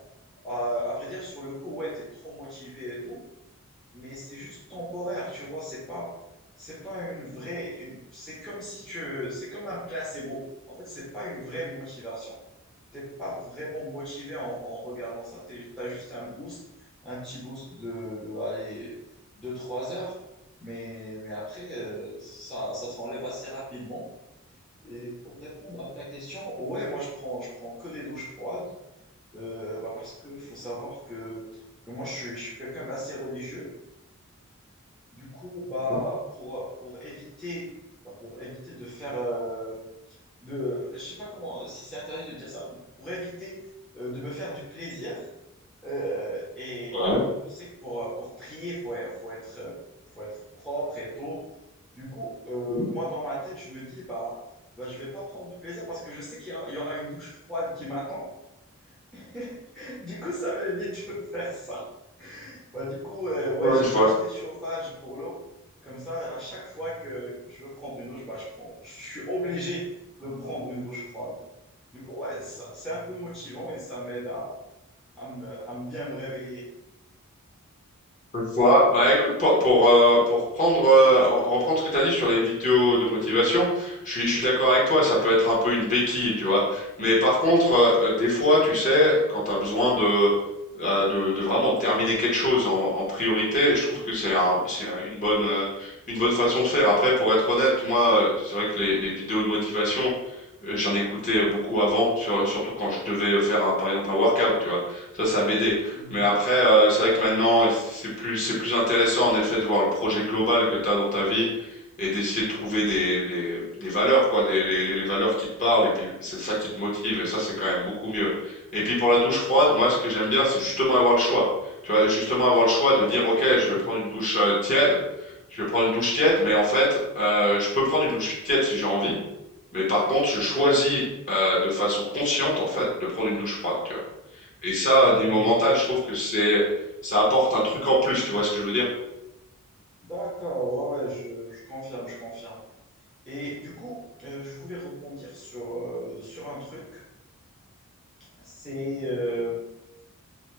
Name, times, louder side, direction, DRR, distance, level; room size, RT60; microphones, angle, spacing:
voice 1, 0.4-3.2 3.9-6.1 6.6-10.4 10.7-12.4 12.9-16.6 17.0-18.9 19.3-20.1 20.6-24.1 24.8-28.7 29.3-31.5 31.9-33.7 35.1-37.7 38.0-39.8 40.4-43.6 43.9-45.3 45.8-47.1 47.5-49.7 50.2-51.4 51.9-54.4 54.8-58.2 59.1-61.8 62.2-65.4 65.8-69.9 70.2-71.4 71.9-74.6 75.2-76.7 84.7-85.0 105.9-106.3 123.0-123.8 134.9-135.5 140.0-142.6 143.3-147.0 148.4-149.6, equal, ahead, -10 dB, 0.7 m, -35 dB
voice 2, 63.6-64.1 78.3-90.3 90.7-100.1 100.6-111.5 112.0-121.5 121.8-129.2 129.7-134.0 134.6-136.6 137.0-138.9, equal, 35° left, -6 dB, 1.1 m, -22 dB
3.0 x 2.1 x 3.0 m, 0.91 s
head